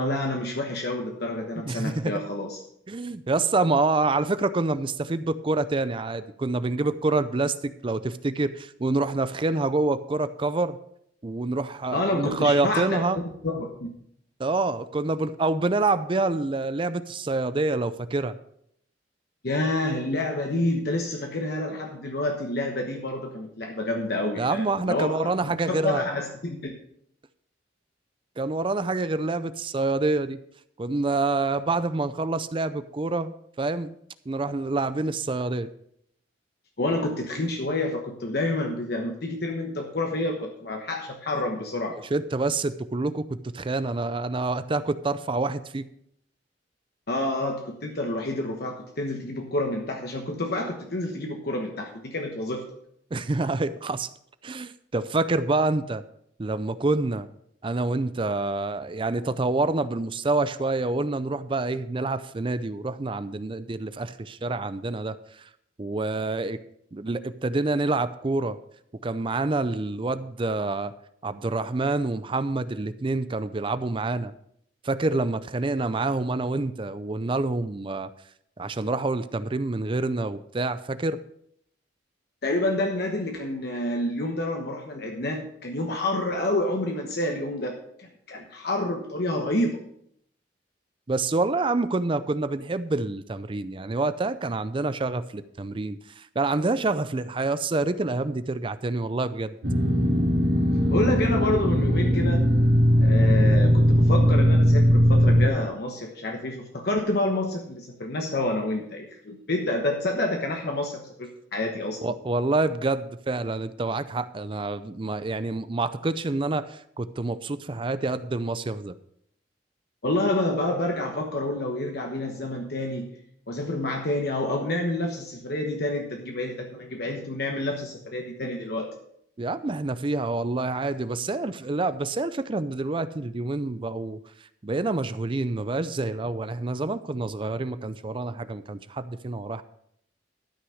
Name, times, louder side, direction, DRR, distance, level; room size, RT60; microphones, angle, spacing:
voice 1, 0.0-2.6 11.9-14.0 19.4-25.2 25.4-26.8 36.8-42.0 47.1-52.7 82.4-89.8 100.9-102.5 103.0-112.1 120.0-123.1 123.5-128.9, left 1 dB, 55° left, 2 dB, 1.2 m, -28 dB
voice 2, 1.6-2.1 2.9-10.8 11.2-13.2 14.4-18.4 24.4-26.0 28.4-30.4 30.8-33.9 34.3-35.7 42.1-45.8 53.1-54.1 54.4-56.0 56.4-57.3 57.6-65.5 65.8-66.6 66.9-68.6 69.0-70.9 71.2-74.3 74.8-78.1 78.6-81.2 91.1-99.6 112.0-118.9 129.4-134.2 134.6-139.6, right 2 dB, 25° right, 14 dB, 0.4 m, -27 dB
sound 1, 99.6-105.5, equal, 85° right, 2.7 m, -19 dB
13.0 x 6.0 x 6.3 m, 0.70 s
head